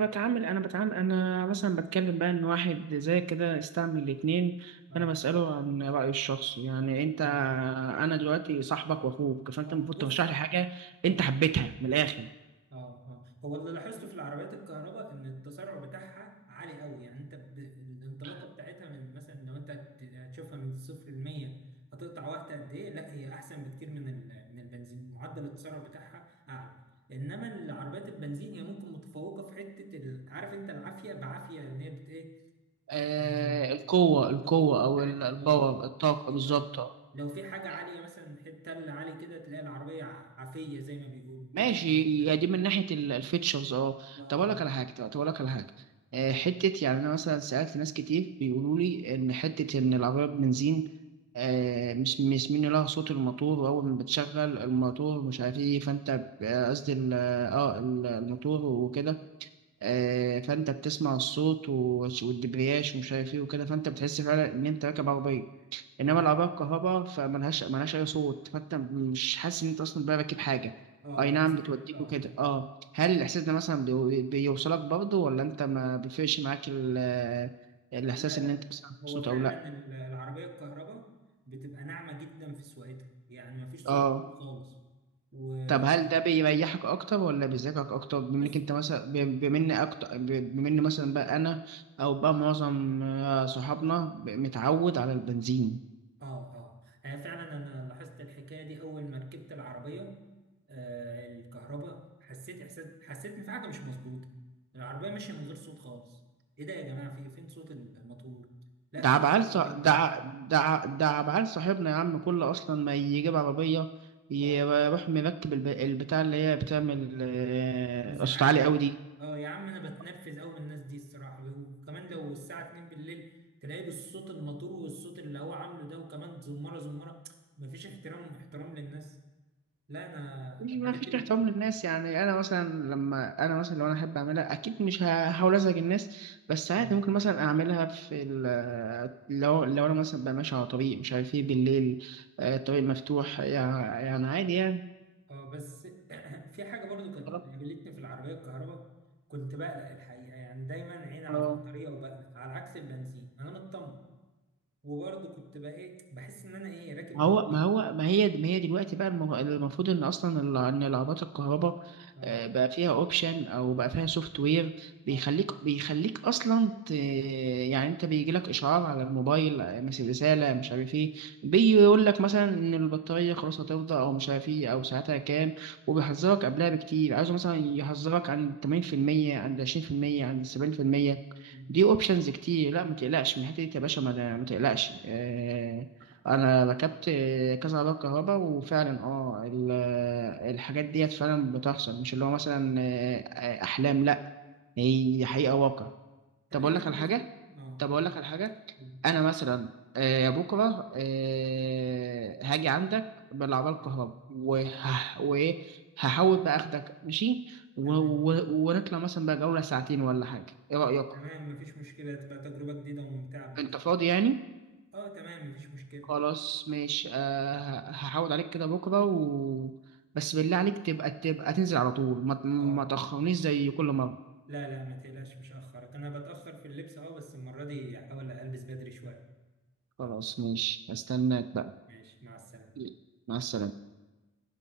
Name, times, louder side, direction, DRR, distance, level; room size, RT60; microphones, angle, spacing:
voice 1, 0.0-12.3 18.2-18.3 32.9-36.9 41.5-45.7 46.1-50.9 51.3-59.5 59.8-70.7 71.2-71.8 72.1-72.7 72.9-77.5 77.9-78.6 79.2-79.5 83.9-84.2 85.7-95.8 109.0-113.9 114.3-118.9 130.6-144.9 147.3-147.4 151.3-151.6 157.1-185.9 186.2-194.2 194.8-195.9 196.5-197.2 197.8-198.5 199.0-211.2 213.6-214.4 216.1-219.7 220.1-224.2 230.0-231.7 232.8-232.9 233.3-233.7, right 8 dB, 90° right, 10 dB, 0.3 m, -28 dB
voice 2, 9.7-10.2 11.1-11.4 12.7-21.6 21.9-26.8 27.1-32.4 33.0-33.6 34.4-35.6 36.3-36.7 37.1-42.3 44.2-44.6 46.1-46.3 66.0-66.2 71.0-72.2 77.9-78.6 79.0-81.1 81.5-84.7 85.3-85.9 88.4-88.6 96.2-100.2 100.7-104.3 104.7-106.2 106.6-108.5 108.9-110.0 114.4-114.6 118.0-118.6 119.2-129.2 129.9-131.5 136.8-137.0 145.3-148.9 149.3-154.0 154.8-157.6 162.2-162.4 165.1-165.3 181.5-181.7 196.5-197.2 197.5-197.8 198.8-199.0 203.8-204.0 204.7-204.9 207.8-208.2 211.1-213.7 214.9-216.1 222.5-223.0 224.5-229.2 231.9-232.8, right 2 dB, 50° right, 5 dB, 1.0 m, -42 dB
15.5 x 5.4 x 5.5 m, 1.1 s
head